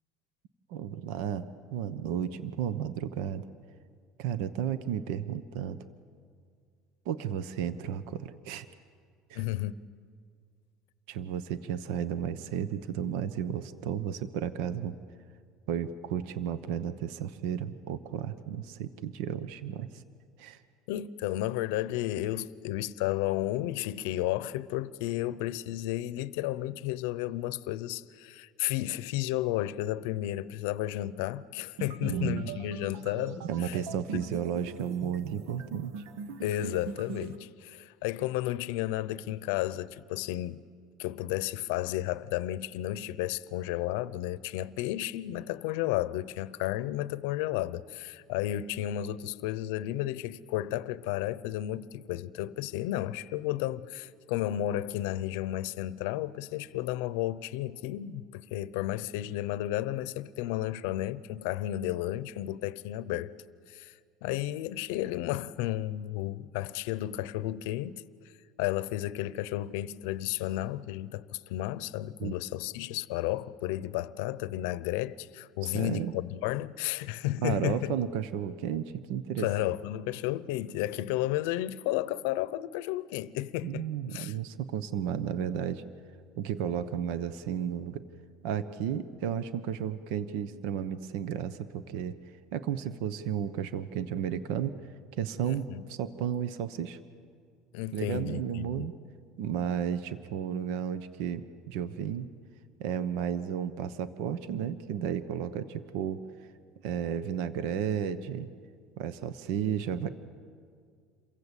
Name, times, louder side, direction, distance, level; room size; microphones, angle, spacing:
voice 1, 0.7-3.5 4.2-5.8 7.0-8.7 9.3-9.4 11.1-15.0 15.7-20.0 20.4-20.6 32.0-32.6 33.4-36.0 72.2-72.3 75.6-76.1 77.4-79.5 83.6-85.8 86.4-88.0 88.4-92.2 92.5-94.7 95.1-97.0 97.9-98.9 99.4-102.3 102.8-106.2 106.8-108.5 109.0-110.1, right 9 dB, 65° right, 1.0 m, -33 dB
voice 2, 9.3-9.8 20.9-33.8 34.1-34.2 36.4-40.6 41.0-63.3 63.7-63.9 64.2-68.0 68.6-78.0 79.4-84.3 95.4-95.8 97.7-98.9, left 14 dB, 80° left, 0.7 m, -33 dB
sound 1, 31.8-37.4, right 5 dB, 85° right, 1.3 m, -41 dB
28.5 x 23.0 x 8.3 m
cardioid pair, 170°, 0 cm